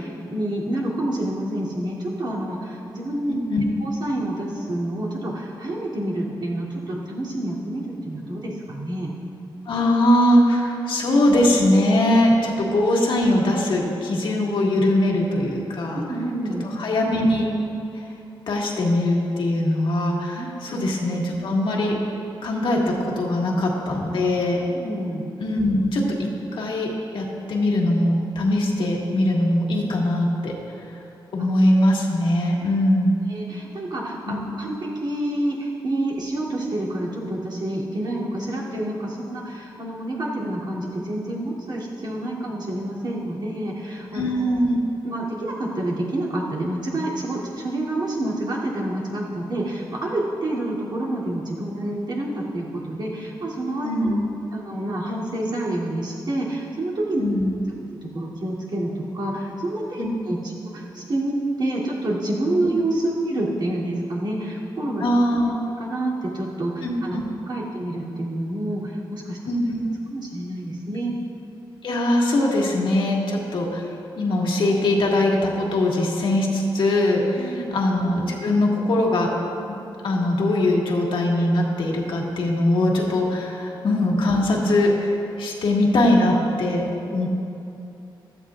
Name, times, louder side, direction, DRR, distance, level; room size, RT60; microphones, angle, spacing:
voice 1, 0.0-3.4 3.8-9.1 15.9-16.6 20.3-20.9 24.7-25.3 33.3-44.7 45.0-54.2 54.5-57.2 57.9-65.0 65.8-67.2 67.5-69.4 70.1-71.1 77.3-77.8 83.7-83.8, right 1 dB, 55° right, -6 dB, 2.9 m, -28 dB
voice 2, 3.3-3.7 9.7-16.0 16.6-17.5 17.9-18.0 18.5-22.0 22.4-24.6 25.4-30.5 30.9-31.0 31.3-33.2 34.3-34.5 44.1-44.8 53.8-54.2 57.2-57.5 60.0-60.2 65.0-65.6 66.8-67.2 69.4-69.8 71.8-73.9 74.2-79.3 79.7-79.8 80.0-87.3, left 1 dB, 75° left, -2 dB, 1.9 m, -21 dB
15.5 x 13.0 x 2.5 m, 2.7 s
cardioid pair, 90°, 9 cm